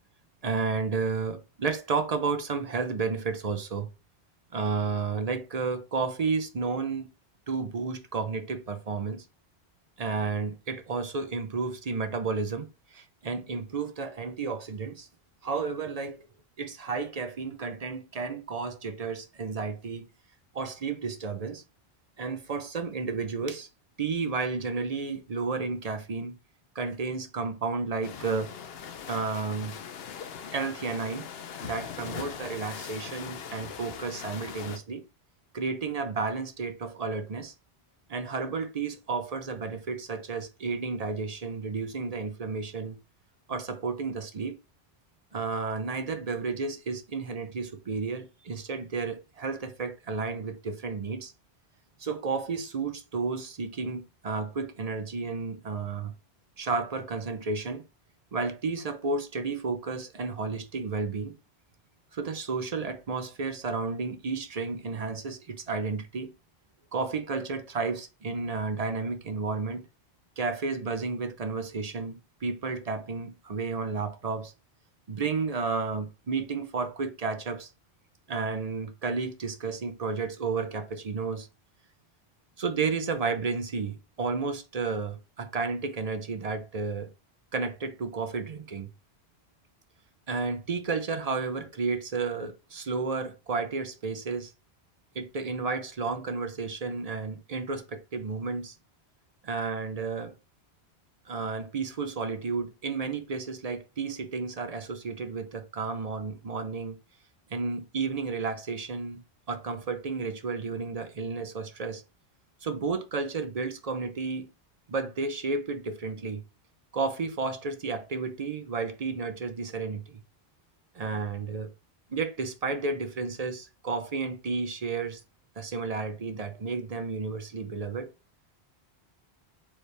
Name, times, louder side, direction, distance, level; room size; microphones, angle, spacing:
voice 1, 0.4-3.9 4.5-7.1 7.5-9.3 10.0-15.1 15.4-16.3 16.6-20.0 20.5-21.6 22.2-23.7 24.0-26.3 26.7-28.5 29.1-29.7 30.5-31.3 31.6-35.0 35.5-37.5 38.1-43.0 43.5-44.6 45.3-51.3 52.0-56.1 56.6-57.8 58.3-61.3 62.1-66.3 66.9-69.8 70.4-74.5 75.1-77.7 78.3-81.5 82.6-87.1 87.5-88.9 90.3-94.5 95.1-98.7 99.4-100.3 101.3-107.0 107.5-109.2 109.5-112.0 112.6-114.5 114.9-116.4 116.9-120.2 120.9-121.7 122.1-125.2 125.6-128.1, right 4 dB, 45° right, 0.6 m, -32 dB
sound 1, 28.0-34.8, left 7 dB, 70° left, 0.8 m, -41 dB
4.7 x 3.2 x 3.2 m
omnidirectional pair, 1.1 m